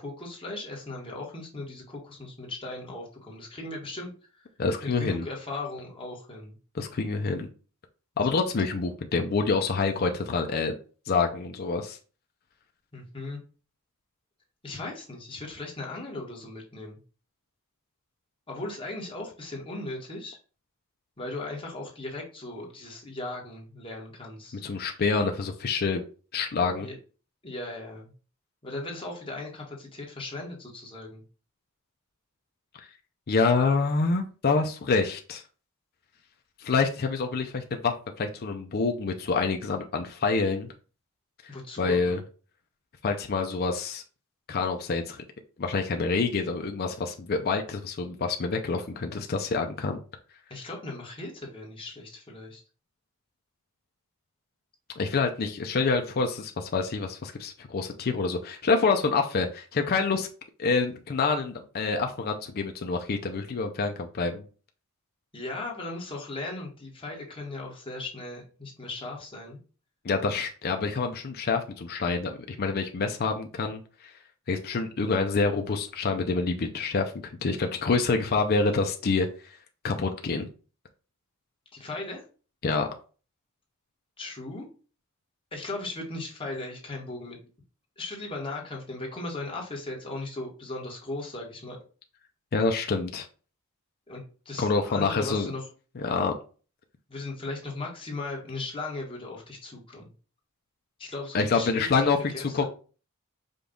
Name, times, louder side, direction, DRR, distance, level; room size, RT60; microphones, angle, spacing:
voice 1, 0.0-4.1 4.4-4.5 4.8-6.6 8.2-8.3 12.9-13.4 14.6-17.0 18.5-20.4 21.2-24.6 26.5-27.0 27.4-28.1 28.6-31.2 41.5-42.2 50.5-52.6 65.3-69.6 81.7-82.2 84.2-84.7 85.5-87.4 88.0-91.8 94.1-95.7 97.1-100.1 101.0-102.6, left 2 dB, 25° left, -1 dB, 1.3 m, -37 dB
voice 2, 4.6-5.2 6.7-7.5 8.2-10.7 11.1-12.0 24.6-26.0 26.3-26.9 33.3-35.4 36.6-40.7 41.4-42.2 43.0-44.0 44.5-45.2 45.6-50.0 55.0-60.3 60.6-64.4 70.0-73.8 74.5-79.3 79.8-80.5 82.6-82.9 92.5-93.3 94.6-95.5 96.0-96.4 101.3-102.6, left 4 dB, 45° left, 4 dB, 0.5 m, -27 dB
5.2 x 2.3 x 3.8 m, 0.37 s
head